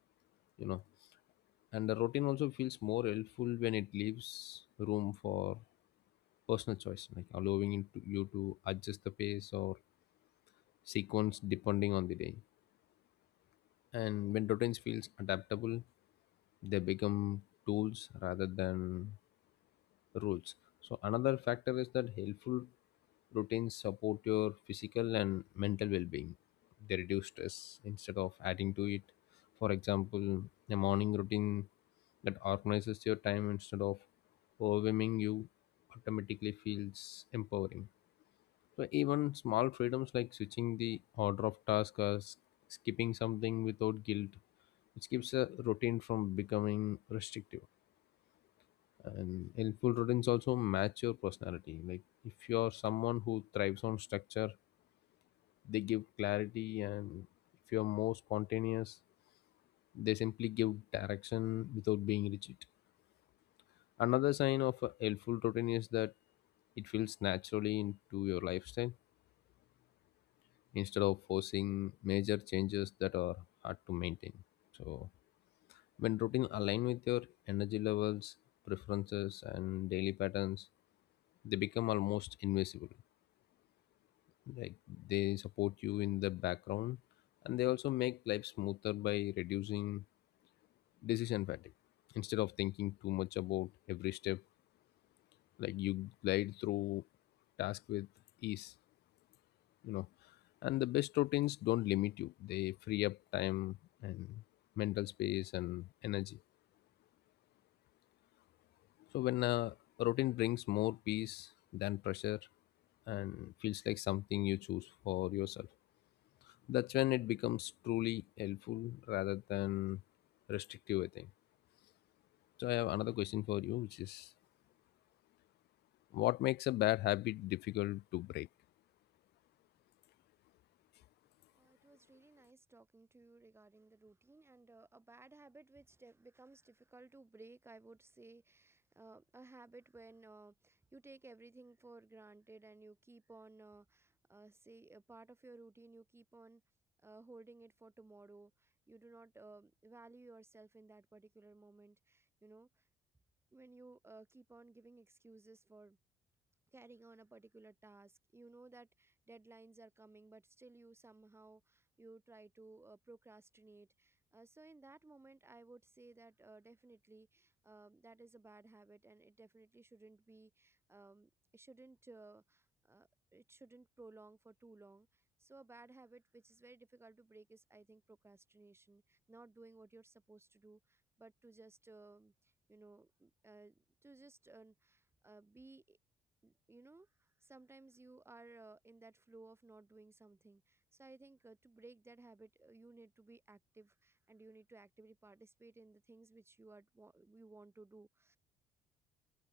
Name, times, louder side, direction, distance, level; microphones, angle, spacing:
voice 1, 1.7-5.6 6.5-9.8 10.9-12.4 13.9-15.8 16.6-19.2 20.1-20.5 20.9-22.7 23.3-26.3 26.9-29.0 29.6-31.7 32.2-34.0 34.6-35.5 35.9-37.9 38.8-42.3 42.8-44.3 45.1-47.7 49.0-54.6 55.6-57.3 57.7-59.0 59.9-62.6 64.0-66.1 66.8-68.9 70.7-74.3 74.8-75.1 75.7-78.3 78.7-80.7 81.4-82.9 84.5-87.0 87.4-90.0 91.0-91.7 92.1-94.4 95.6-97.0 97.6-98.1 98.4-98.7 99.8-100.1 100.6-104.4 104.8-106.4 109.1-112.4 113.1-115.7 116.7-120.0 120.5-121.3 122.6-124.3 126.1-128.5, left 17 dB, 75° left, 0.8 m, -36 dB
voice 2, 131.5-146.6 147.0-152.9 153.5-156.0 156.7-186.0 186.4-198.4, right 3 dB, 15° right, 3.3 m, -59 dB
cardioid pair, 110°, 17 cm